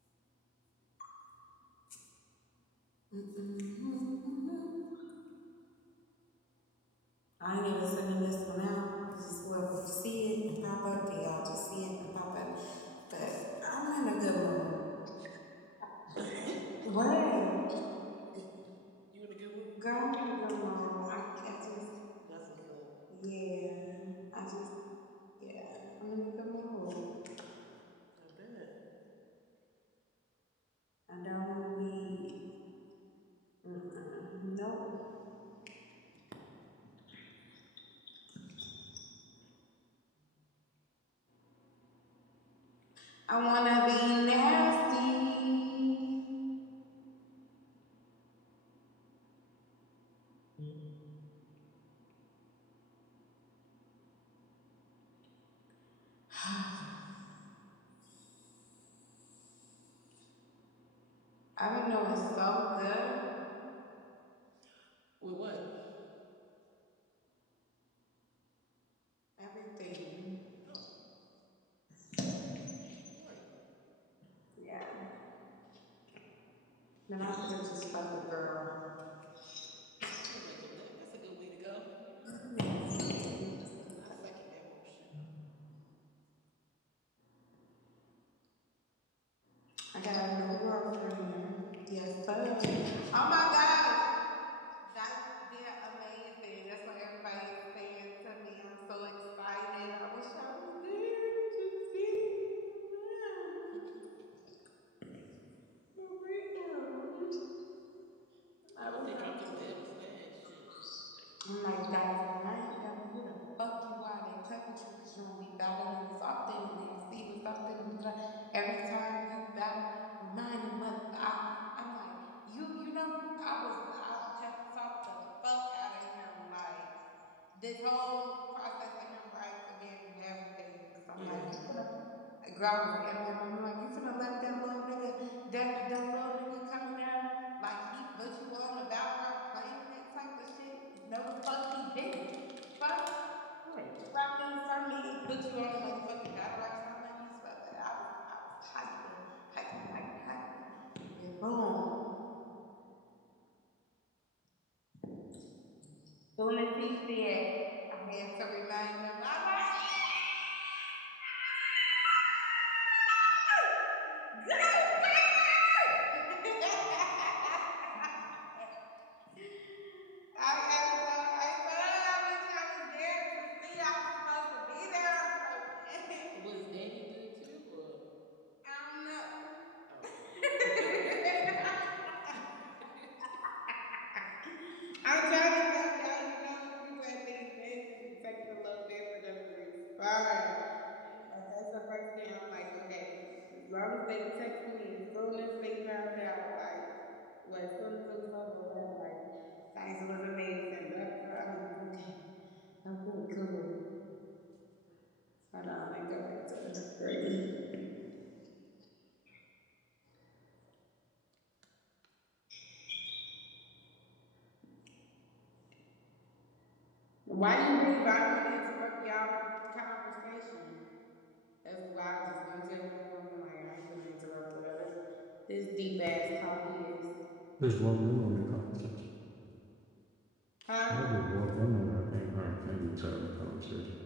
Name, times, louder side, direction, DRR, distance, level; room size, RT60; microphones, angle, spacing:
voice 1, 3.1-4.7 7.4-14.8 16.1-16.2 16.9-17.9 19.8-21.8 23.1-24.7 25.4-27.1 31.1-32.3 33.6-34.8 37.1-37.3 38.6-39.1 43.0-46.2 50.6-50.7 56.3-57.0 61.6-63.4 69.4-70.4 72.1-72.3 72.8-73.0 74.6-75.1 77.1-78.8 79.4-79.7 80.0-80.3 82.3-84.0 85.1-85.3 89.8-94.0 94.9-95.2 95.5-103.9 106.0-107.4 108.6-109.6 110.7-111.1 111.4-114.8 115.0-119.9 120.2-121.4 121.8-122.1 122.5-125.2 125.4-126.8 127.5-131.8 132.4-137.2 137.6-140.8 141.1-142.2 142.8-143.0 144.1-149.2 149.5-150.6 151.1-152.3 156.4-157.5 157.9-163.7 164.0-168.2 168.5-168.7 169.4-176.3 178.6-179.6 180.0-181.0 181.2-181.3 181.6-181.7 182.2-182.3 183.4-183.8 184.1-190.5 191.3-196.9 197.4-199.2 199.7-202.1 202.8-203.7 205.5-207.5 212.5-213.3 217.3-220.8 221.6-224.9 225.5-227.0 230.7-231.1, left 1 dB, 45° left, -1 dB, 0.9 m, -36 dB
voice 2, 16.2-16.7 18.0-18.8 19.1-19.8 21.1-21.2 22.2-22.9 28.1-28.7 32.0-32.2 40.2-40.3 64.6-64.9 65.2-66.1 70.6-70.9 73.2-73.4 79.4-79.7 80.3-82.3 84.0-85.4 94.9-95.0 103.6-104.2 108.3-108.4 108.8-110.7 131.2-131.5 142.6-142.8 143.6-143.9 166.7-166.8 174.8-174.9 176.3-178.0 179.9-180.3 180.6-181.9 182.3-183.1 191.0-191.4 206.5-206.7 230.6-230.7, right 2 dB, 60° right, 1 dB, 0.8 m, -47 dB
voice 3, 227.6-228.7 230.9-233.9, right 1 dB, 15° right, -2 dB, 0.4 m, -34 dB
6.4 x 4.2 x 5.9 m, 2.8 s
head